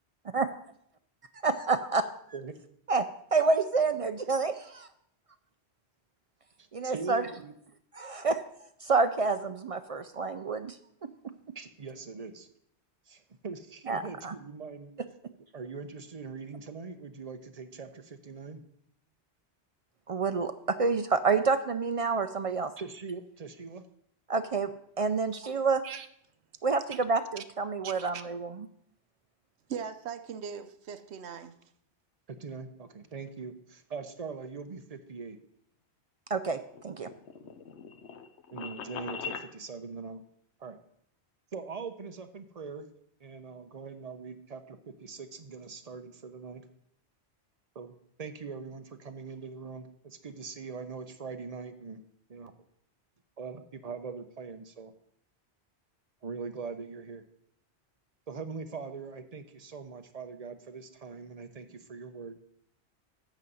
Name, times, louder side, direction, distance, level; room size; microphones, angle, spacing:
voice 1, 1.4-2.0 2.9-3.0 3.3-4.9 6.8-7.3 7.9-8.4 8.8-10.8 13.9-14.3 20.1-22.7 24.3-24.7 25.0-25.8 26.6-28.5 36.3-36.6 36.8-37.1, right 4 dB, 55° right, 0.4 m, -28 dB
voice 2, 6.9-7.5 11.5-12.5 13.1-14.9 15.5-18.6 22.8-23.8 32.3-35.4 38.5-40.2 40.6-40.8 41.5-42.9 43.2-46.6 47.7-52.0 52.3-52.5 53.4-54.9 56.2-57.2 58.3-62.4, right 5 dB, 40° right, 0.8 m, -42 dB
voice 3, 27.8-28.2 29.7-31.5, right 7 dB, 80° right, 1.0 m, -40 dB
sound 1, 36.4-39.5, left 6 dB, 80° left, 1.0 m, -41 dB
11.5 x 4.1 x 7.8 m
omnidirectional pair, 1.1 m